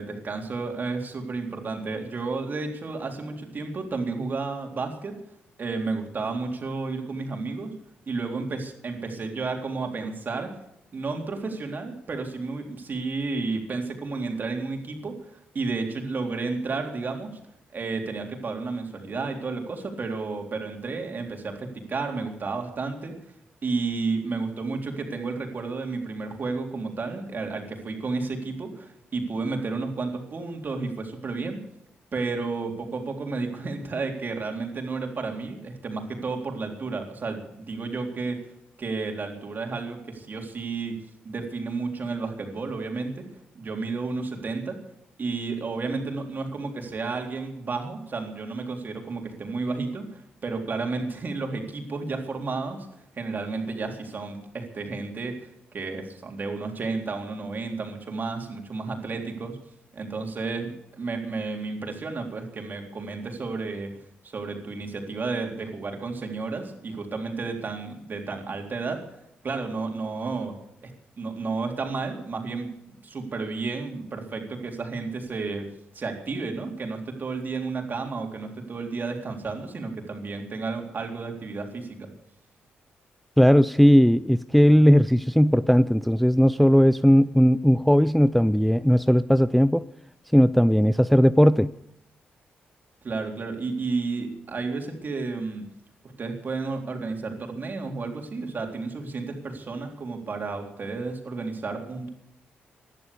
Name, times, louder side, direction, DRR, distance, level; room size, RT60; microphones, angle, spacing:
voice 1, 0.0-5.2 5.6-7.7 8.1-10.5 10.9-17.3 17.7-23.2 23.6-31.6 32.1-38.4 38.8-41.0 41.2-43.2 43.5-44.8 45.2-52.9 53.2-59.6 59.9-63.9 64.2-69.0 69.4-70.5 70.8-70.9 71.2-72.7 73.0-75.7 75.9-82.1 93.0-95.6 96.2-102.1, right 3 dB, 50° right, 3 dB, 3.8 m, -32 dB
voice 2, 83.4-89.8 90.3-91.7, equal, ahead, 14 dB, 0.5 m, -18 dB
17.0 x 11.5 x 6.9 m, 0.80 s
cardioid pair, 60°, 4 cm